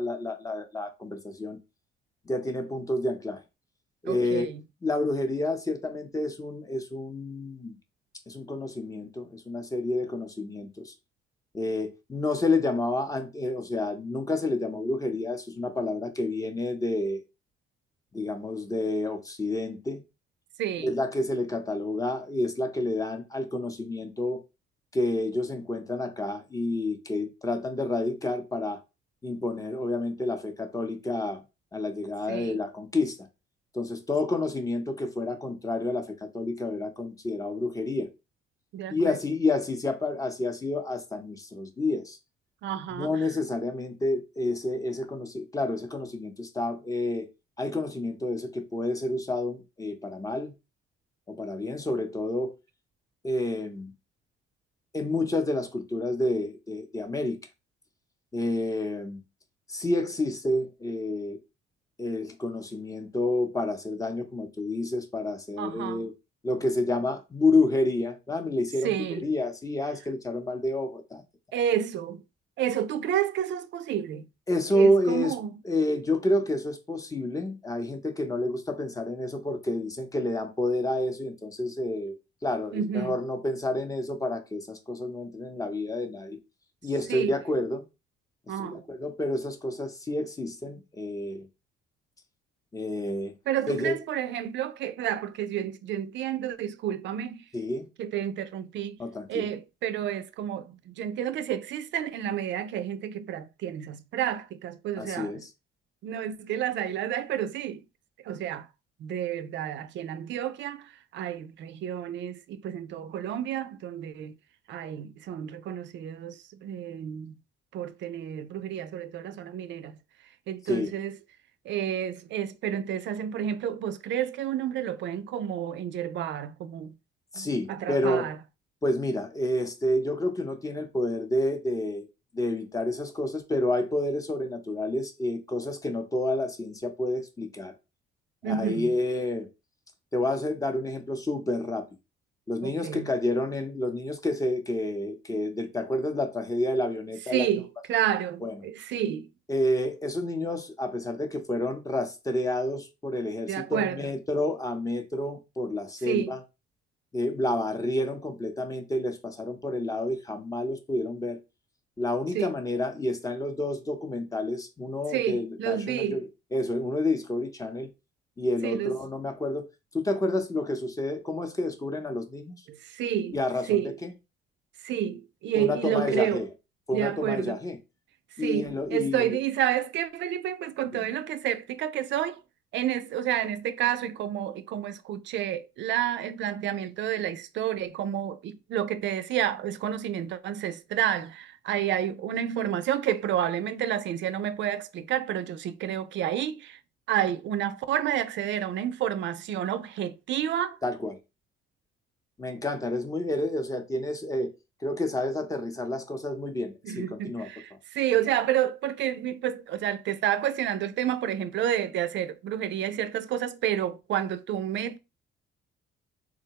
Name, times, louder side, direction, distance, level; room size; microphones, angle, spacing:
voice 1, 0.0-1.6 2.3-3.4 4.0-4.5 4.8-7.7 8.3-10.9 11.5-17.2 18.1-20.0 20.8-24.4 24.9-28.8 29.2-31.4 31.7-33.3 33.7-38.1 38.9-42.2 42.9-47.3 47.6-50.5 51.3-52.5 53.2-53.9 54.9-57.4 58.3-59.2 59.7-61.4 62.0-66.1 66.4-71.2 74.5-75.4 75.6-82.2 82.4-86.4 86.8-87.8 88.6-91.5 92.7-93.3 93.7-94.0 97.5-97.9 99.0-99.5 105.0-105.5 120.7-120.9 127.3-128.3 128.8-132.1 132.3-137.7 138.4-139.5 140.1-141.8 142.5-147.5 148.4-148.5 149.5-156.4 157.1-161.4 162.0-167.9 168.4-169.7 169.9-172.6 173.3-174.1 175.6-176.5 176.9-177.8 178.4-179.4 200.8-201.2 202.4-204.5 204.8-207.5, left 2 dB, 15° left, 0.7 m, -29 dB
voice 2, 4.1-4.6 20.6-20.9 32.3-32.6 38.7-39.2 42.6-43.1 65.6-66.0 68.8-69.3 71.5-72.2 72.6-74.3 74.7-75.5 82.7-83.2 87.1-87.3 88.5-88.8 93.5-97.4 98.0-99.0 99.3-105.4 106.0-107.8 108.2-108.7 109.0-114.3 114.7-117.4 117.7-120.0 120.5-121.1 121.6-126.9 127.4-128.4 138.4-138.9 142.6-143.1 147.3-149.3 153.5-154.1 156.0-156.3 162.3-162.5 165.1-166.2 168.6-168.9 172.7-173.4 173.7-174.0 174.8-176.4 176.9-177.6 178.4-182.4 182.7-196.8 197.1-200.8 206.8-215.0, right 10 dB, 65° right, 0.4 m, -30 dB
3.6 x 2.1 x 2.8 m
cardioid pair, 100°, 21 cm